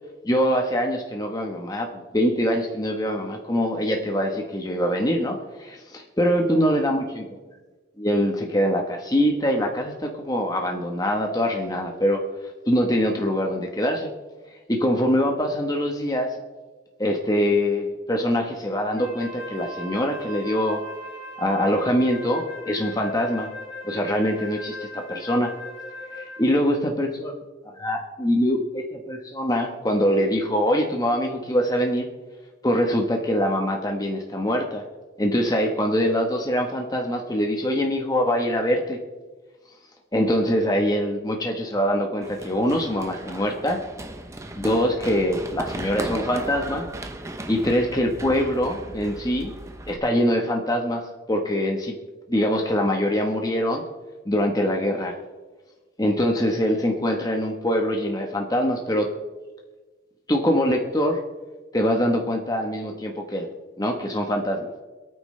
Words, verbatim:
Yo hace años que no veo a mi mamá, veinte años que no veo a mi mamá, ¿cómo ella te va a decir que yo iba a venir, no? Pero él pues no le da mucho importancia. Y él se queda en la casita y la casa está como abandonada, toda arruinada, pero pues no tiene otro lugar donde quedarse. Y conforme van pasando los días, este personaje se va dando cuenta que la señora que le dio a- alojamiento es un fantasma. O sea, realmente no existe esta persona. Y luego esta persona, ajá, y luego esta persona, cuando le dijo, oye, tu mamá me dijo que ibas a venir, pues resulta que la mamá también está muerta. Entonces ahí, cuando las dos eran fantasmas, pues le dice, oye, mi hijo va a ir a verte. Entonces ahí el muchacho se va dando cuenta que uno, su mamá está muerta, dos, que la señora es un fantasma, y tres, que el pueblo en sí está lleno de fantasmas, porque en sí, digamos que la mayoría murieron durante la guerra. Entonces él se encuentra en un pueblo lleno de fantasmas, pero tú como lector te vas dando cuenta al mismo tiempo que él, ¿no? Que son fantasmas.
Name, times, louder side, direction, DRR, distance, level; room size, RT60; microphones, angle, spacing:
voice 1, 0.2-7.2 8.0-12.2 12.7-14.1 14.7-16.4 17.0-20.8 21.4-23.5 23.8-25.5 26.1-27.4 27.7-32.1 32.6-34.8 35.2-39.0 40.1-43.8 44.6-46.9 47.5-49.5 49.9-51.0 51.3-51.9 52.3-53.8 54.3-55.1 56.0-59.1 60.3-61.2 61.7-63.5 63.8-64.7, equal, 20° left, 2 dB, 1.1 m, -23 dB
Wind instrument woodwind instrument, 18.9-26.6, left 1 dB, 70° left, 3.4 m, -39 dB
Run, 42.2-50.0, right 1 dB, 15° right, 0.7 m, -36 dB
26.0 x 9.2 x 3.2 m, 1.3 s
head